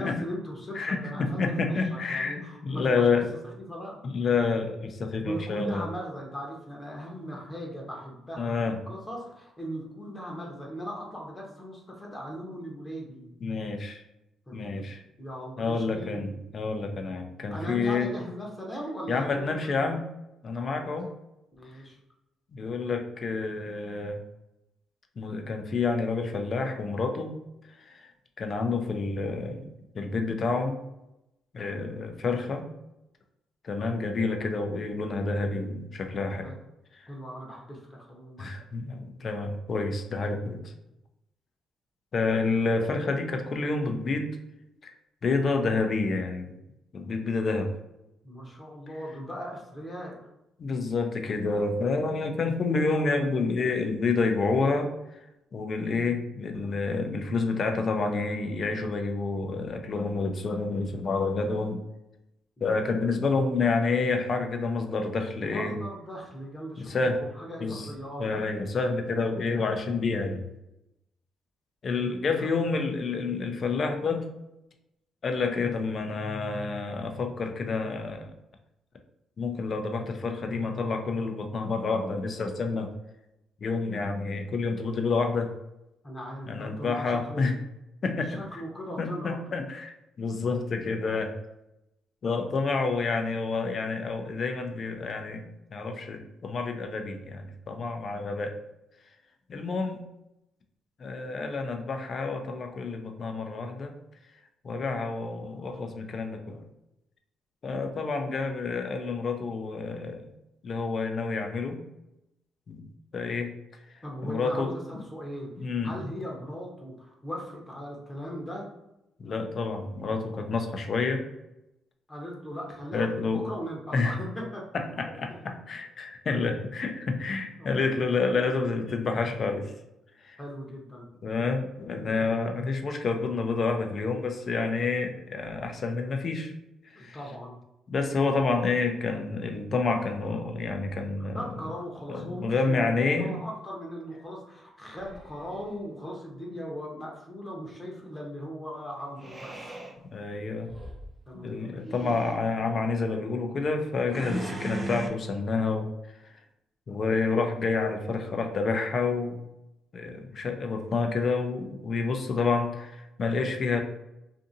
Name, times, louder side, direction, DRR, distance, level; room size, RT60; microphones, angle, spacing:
voice 1, 0.0-3.2 3.7-4.0 5.2-13.3 14.5-14.8 15.2-16.3 17.5-19.7 20.5-21.0 21.5-22.0 36.4-36.6 37.1-38.5 48.2-50.2 62.7-63.2 65.4-68.3 72.1-72.6 86.0-87.5 88.2-89.4 108.5-108.7 114.0-115.5 115.8-118.6 122.1-124.6 127.6-128.3 130.4-131.0 137.0-137.6 141.3-149.7 151.3-151.7, equal, 20° left, -2 dB, 0.8 m, -39 dB
voice 2, 0.7-3.3 4.0-5.8 8.4-8.8 13.4-14.0 14.5-15.0 15.6-18.1 19.1-20.0 20.4-21.1 22.5-24.2 25.2-27.3 27.8-28.1 28.4-29.7 29.9-30.8 31.5-32.6 33.6-36.5 38.4-40.6 42.1-44.4 44.8-44.9 45.2-46.5 46.9-47.7 50.6-54.9 55.5-61.8 62.6-65.7 66.9-67.2 67.6-67.9 68.2-70.4 71.8-74.3 75.2-78.3 79.4-82.9 83.6-85.5 86.5-87.5 88.0-88.4 89.0-91.3 92.2-95.4 95.7-98.5 99.5-100.0 101.0-103.9 104.6-106.6 107.6-110.2 110.6-111.8 112.7-112.8 113.1-113.5 114.2-115.0 115.6-115.9 119.2-121.3 122.9-123.5 123.9-124.2 124.7-129.7 130.2-130.4 131.2-136.5 136.9-137.2 137.9-141.5 142.1-143.3 150.1-150.7 151.4-155.9 156.9-159.4 159.9-163.8, left 4 dB, 50° left, 5 dB, 0.4 m, -29 dB
sound 1, 145.0-145.8 149.2-150.0 150.7-151.1 151.7-152.4 154.0-155.1, right 1 dB, 15° right, 0.5 m, -37 dB
2.6 x 2.5 x 2.6 m, 0.89 s
cardioid pair, 90°, 0 cm